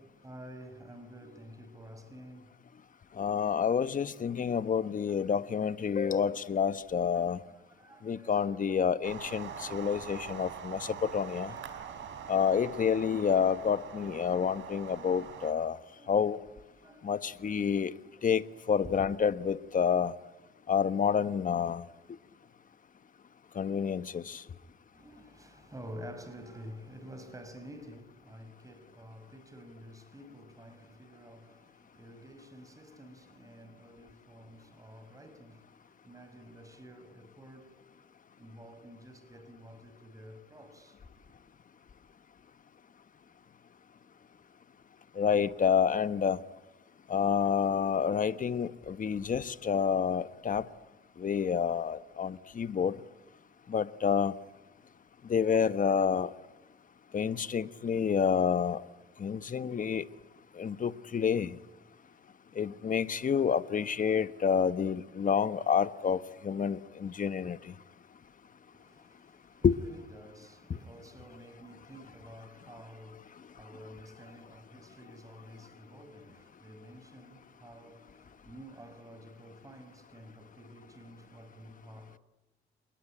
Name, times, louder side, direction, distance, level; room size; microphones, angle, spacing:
voice 1, 0.0-2.6 5.0-5.3 5.8-6.1 6.4-6.5 7.1-8.9 9.3-10.0 10.8-10.9 11.5-11.8 14.8-15.0 15.9-17.7 18.1-18.4 18.8-19.1 24.9-37.8 38.4-41.1 68.7-82.2, equal, 15° right, 5.6 m, -51 dB
voice 2, 3.2-7.4 8.0-11.5 12.3-15.8 16.1-16.4 17.0-17.9 18.2-20.1 20.7-21.8 23.6-24.4 45.2-46.4 47.1-50.6 51.2-52.9 53.7-54.3 55.3-56.3 57.1-58.8 59.2-60.1 60.6-61.5 62.6-66.2 66.4-67.6 69.6-69.8, left 7 dB, 40° left, 1.2 m, -28 dB
sound 1, 9.0-15.5, right 8 dB, 75° right, 4.0 m, -43 dB
29.0 x 20.5 x 8.8 m
cardioid pair, 90°, 20 cm